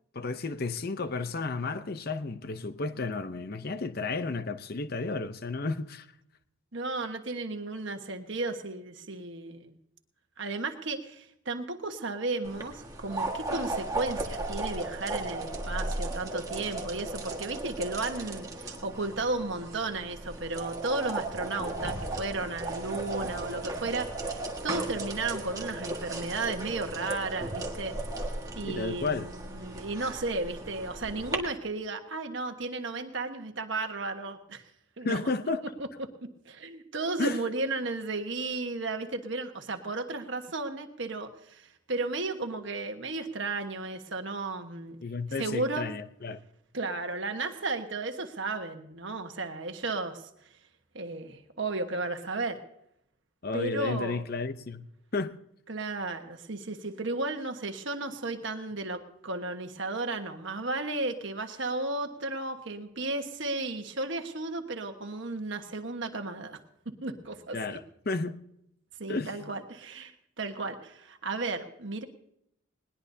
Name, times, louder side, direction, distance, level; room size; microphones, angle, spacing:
voice 1, 0.1-6.1 28.6-29.3 35.0-35.6 37.2-37.4 45.0-46.4 53.4-54.9 55.1-55.4 67.5-68.4 69.1-69.5, left 3 dB, 45° left, 0.7 m, -32 dB
voice 2, 6.7-9.7 10.4-28.0 28.5-34.6 35.0-35.2 35.8-36.1 36.4-45.0 45.4-45.9 46.7-50.3 50.9-52.6 53.5-54.3 55.7-66.6 67.0-67.8 69.0-70.1 70.4-72.0, right 2 dB, 60° right, 1.3 m, -34 dB
sound 1, 12.4-31.4, right 2 dB, 15° right, 1.7 m, -36 dB
20.5 x 19.5 x 2.7 m
head